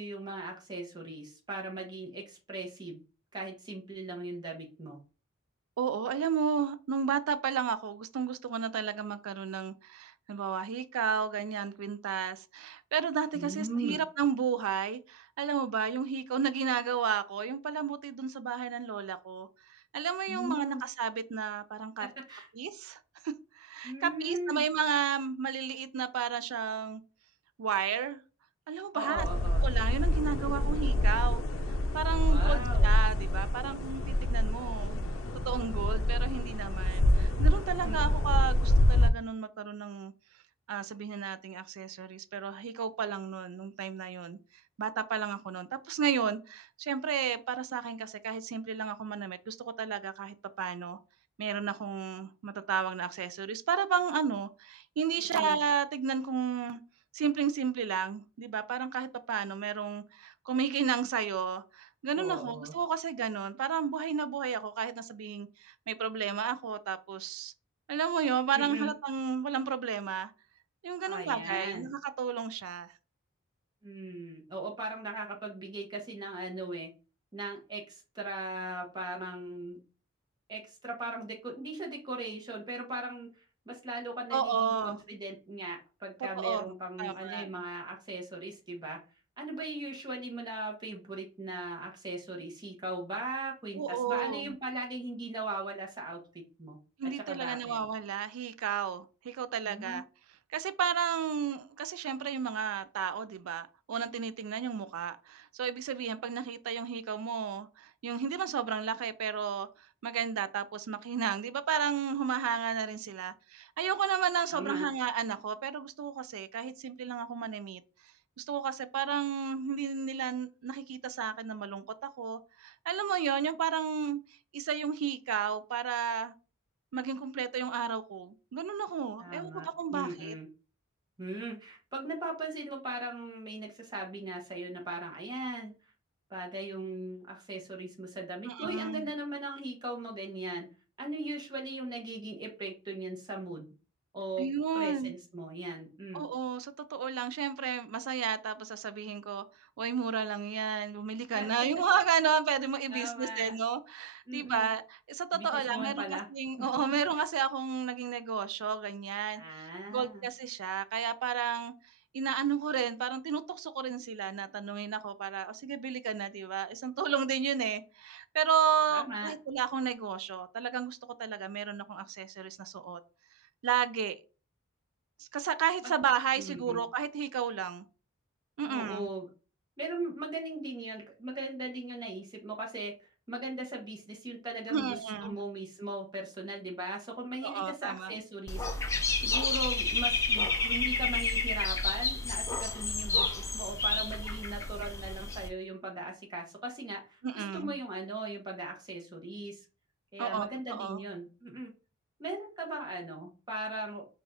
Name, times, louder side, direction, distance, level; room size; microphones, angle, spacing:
voice 1, 0.0-3.0 3.3-5.0 13.3-14.0 20.3-20.8 22.0-22.5 23.8-24.6 28.9-29.6 32.3-32.9 37.8-38.2 55.2-55.6 62.1-62.7 68.5-69.0 71.0-71.9 73.8-76.9 77.3-79.8 80.5-89.0 89.4-96.8 97.3-97.8 99.7-100.0 114.5-114.9 129.2-130.5 131.2-135.8 136.3-140.7 141.0-143.7 144.1-144.5 144.7-146.3 151.3-151.5 152.9-153.5 154.3-154.7 155.3-156.3 156.6-156.7 159.4-160.3 168.9-169.3 176.4-176.8 178.6-179.3 179.8-188.9 189.2-199.6 200.1-201.7 202.2-204.1, right 2 dB, 20° right, 0.9 m, -39 dB
voice 2, 5.8-22.1 22.6-23.0 23.2-27.0 27.6-28.2 28.7-29.3 29.6-31.4 31.9-35.0 35.4-40.1 40.7-44.4 44.8-51.0 51.4-56.8 57.1-67.5 67.9-70.3 70.8-72.9 84.3-85.0 86.2-86.7 87.0-87.5 93.7-94.6 97.0-100.0 100.5-109.7 110.0-117.8 118.4-124.2 124.5-126.3 126.9-130.4 138.5-139.1 144.4-145.1 146.1-149.4 149.8-159.4 159.9-161.7 162.1-173.0 173.6-174.2 175.2-177.8 178.6-179.1 184.7-185.4 187.4-188.2 197.2-197.8 200.2-201.0, right 7 dB, 90° right, 0.4 m, -32 dB
sound 1, 29.2-39.1, left 1 dB, 70° left, 0.5 m, -26 dB
Dog / Bird, 188.5-195.5, left 3 dB, 15° left, 0.3 m, -30 dB
4.7 x 2.4 x 2.5 m
head